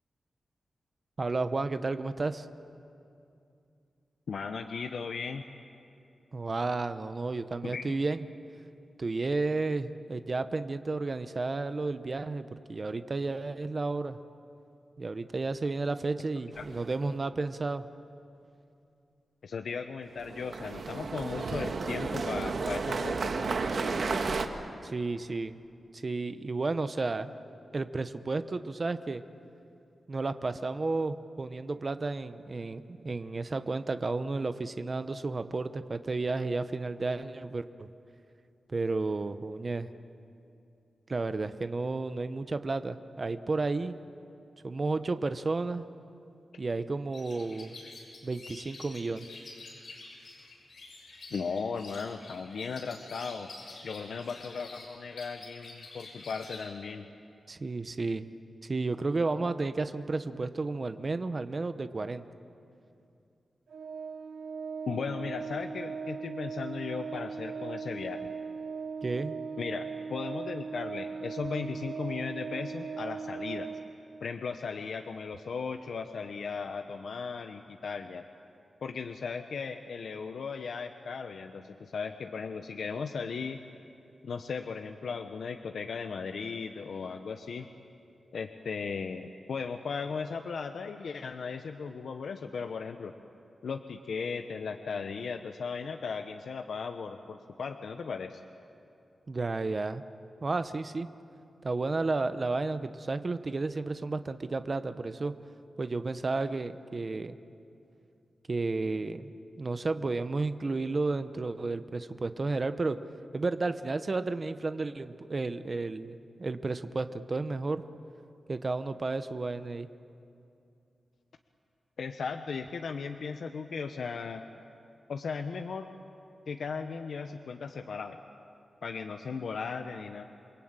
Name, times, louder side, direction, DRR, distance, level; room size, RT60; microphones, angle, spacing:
voice 1, 1.2-2.5 6.3-8.2 9.0-14.2 15.0-17.8 24.8-25.6 25.9-27.3 27.7-29.2 30.1-37.9 38.7-39.9 41.1-44.0 44.6-45.9 46.6-47.7 48.2-49.3 57.5-58.3 58.6-62.3 69.0-69.4 99.3-100.0 100.4-101.1 101.6-105.3 105.8-107.4 108.5-113.0 113.3-117.8 118.5-119.9, right 3 dB, 35° right, 10 dB, 0.9 m, -32 dB
voice 2, 4.3-5.4 7.6-7.9 16.6-16.7 19.4-23.3 51.3-53.5 53.8-57.1 64.9-68.3 69.6-73.7 74.2-78.2 78.8-83.6 84.2-87.7 88.3-93.1 93.6-98.4 122.0-124.4 125.1-125.9 126.5-128.2 128.8-130.3, left 5 dB, 75° left, 6 dB, 1.0 m, -37 dB
sound 1, 16.5-17.0 20.2-24.5, right 4 dB, 60° right, 1.6 m, -32 dB
birds-inbigcage, 47.1-56.7, left 3 dB, 60° left, 6.7 m, -48 dB
Organ, 63.7-74.4, right 5 dB, 85° right, 0.7 m, -39 dB
28.0 x 23.5 x 9.0 m, 2.6 s
wide cardioid pair, 135°, 0 cm